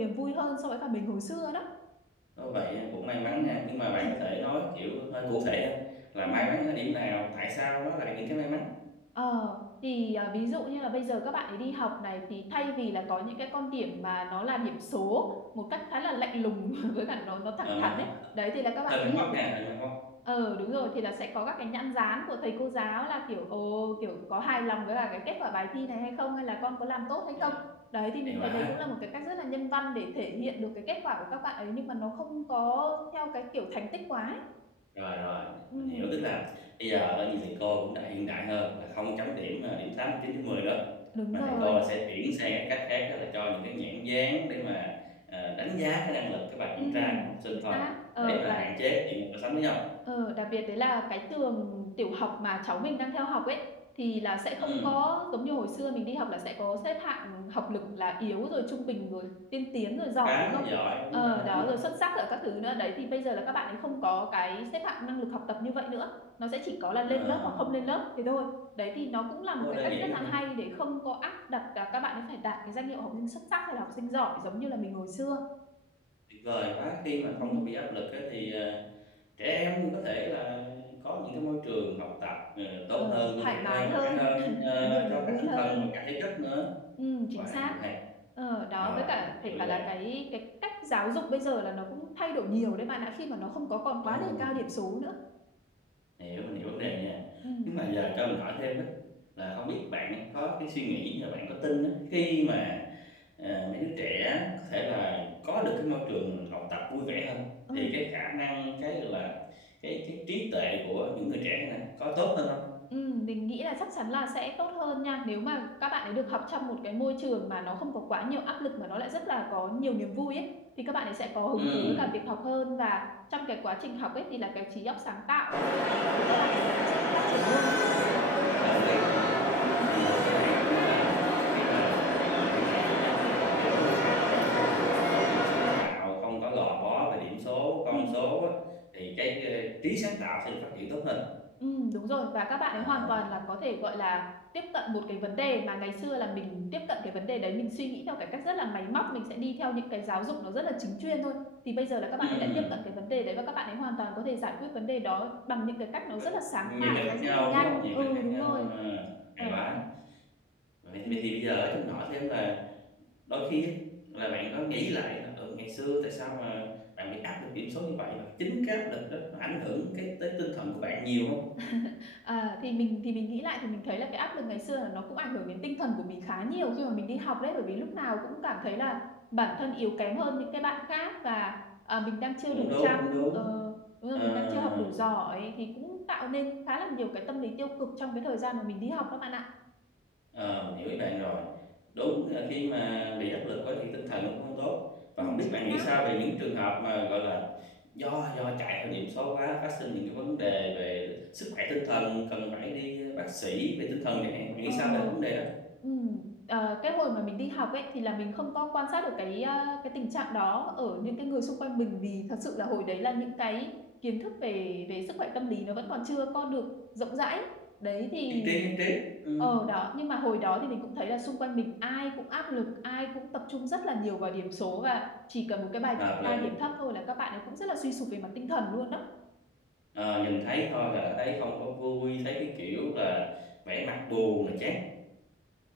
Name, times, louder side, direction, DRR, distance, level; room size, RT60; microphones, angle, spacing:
voice 1, 0.0-1.7 3.3-3.5 3.9-4.1 6.2-6.5 9.1-9.6 9.8-18.1 18.3-19.4 20.3-27.6 27.9-34.4 35.7-36.1 41.1-41.8 46.8-48.7 50.1-53.6 54.0-60.6 61.1-66.1 66.4-68.5 68.8-75.4 77.4-77.7 83.0-85.9 87.0-87.8 88.4-95.2 97.4-97.7 107.7-107.9 112.9-120.4 120.8-123.0 123.3-127.9 129.6-129.9 137.9-138.1 141.6-144.2 144.5-151.4 151.7-152.5 152.8-158.7 159.4-159.8 161.0-161.3 171.6-179.0 179.3-181.6 181.9-183.7 184.0-189.4 195.2-195.9 204.7-205.2 205.8-213.7 214.0-216.7 216.9-217.5 217.8-218.7 219.4-229.0, left 2 dB, 35° left, 5 dB, 1.1 m, -33 dB
voice 2, 2.4-5.8 6.1-8.7 17.6-18.0 18.9-19.9 27.4-27.5 28.3-28.7 34.9-40.8 41.3-44.9 45.3-47.8 48.2-49.8 54.6-54.9 60.2-61.8 67.1-67.8 69.6-70.3 76.3-78.8 79.4-86.7 87.4-87.9 88.8-89.2 89.4-89.8 94.0-94.6 96.2-98.9 99.4-107.4 107.7-112.6 121.6-122.1 128.6-129.5 129.8-131.2 131.5-138.5 138.9-141.2 142.7-143.2 152.2-152.7 156.2-156.3 156.6-157.9 158.3-159.1 159.4-159.8 160.8-162.6 163.3-163.7 164.1-166.7 167.0-171.4 182.5-183.5 184.1-185.0 190.3-191.4 191.9-194.8 195.2-205.5 218.4-219.5 226.0-226.5 229.9-234.7, left 1 dB, 60° left, -3 dB, 2.1 m, -33 dB
sound 1, 125.5-135.8, equal, 15° left, 1.8 m, -27 dB
15.0 x 7.0 x 3.0 m, 0.85 s
head